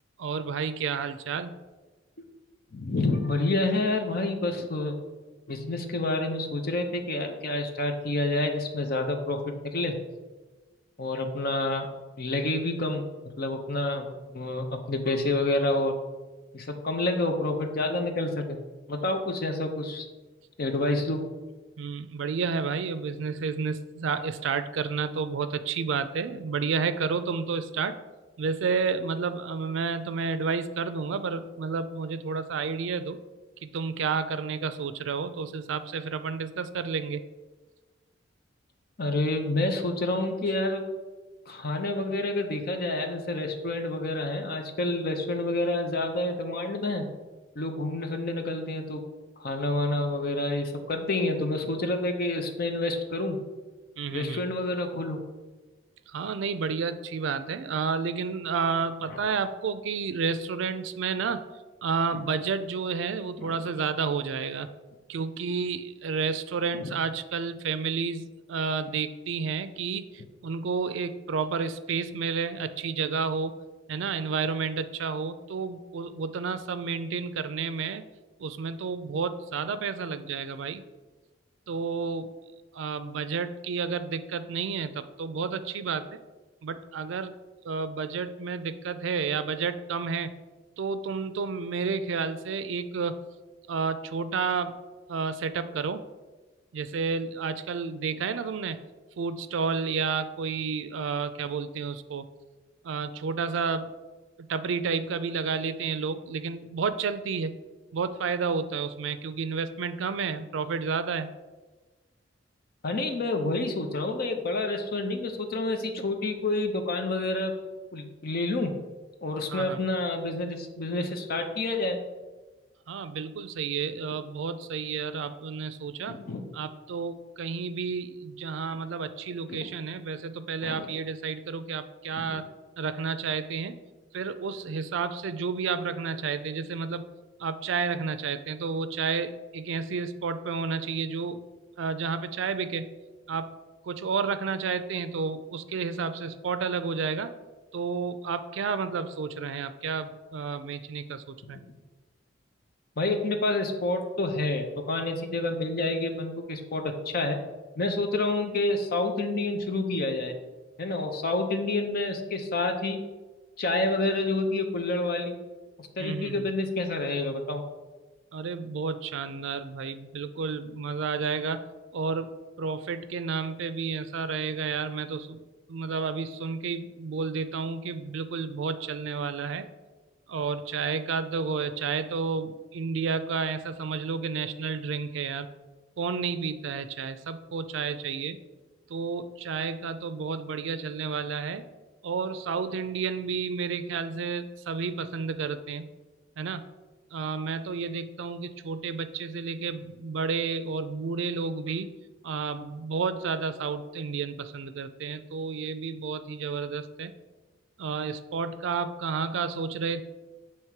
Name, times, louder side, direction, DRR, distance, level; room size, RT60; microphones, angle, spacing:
voice 1, 0.2-1.5 20.9-21.1 21.8-28.0 28.4-33.2 33.6-37.2 54.0-54.4 56.1-61.4 61.8-64.7 65.1-73.5 73.9-78.0 78.4-80.8 81.7-82.3 82.7-86.1 86.6-87.3 87.6-90.3 90.8-93.2 93.7-94.8 95.1-96.0 96.7-98.8 99.2-102.3 102.8-103.9 104.4-107.5 107.9-111.3 119.5-119.8 122.9-126.2 126.5-132.5 132.8-133.8 134.1-137.1 137.4-141.4 141.8-142.9 143.3-143.5 143.8-147.3 147.7-151.6 166.0-166.5 168.3-171.7 171.9-175.4 175.7-179.7 180.3-185.5 186.0-188.4 188.9-191.6 192.0-195.9 196.4-196.6 197.1-201.9 202.2-207.1 207.8-210.0, right 5 dB, 75° right, 12 dB, 0.4 m, -31 dB
voice 2, 2.7-5.0 5.5-9.9 11.0-11.9 12.2-13.1 13.4-15.9 16.5-18.6 18.9-20.1 20.6-21.2 39.0-40.8 41.5-47.1 47.6-49.0 49.4-53.4 54.1-55.2 59.1-59.2 63.4-63.6 66.7-66.9 112.8-117.5 117.9-118.7 119.2-122.0 126.1-126.4 129.5-129.7 130.6-130.9 132.2-132.4 153.0-157.4 157.8-160.3 160.8-163.0 163.6-165.4 165.8-167.6, left 2 dB, 50° left, 5 dB, 0.7 m, -28 dB
7.3 x 3.0 x 4.6 m, 1.3 s
head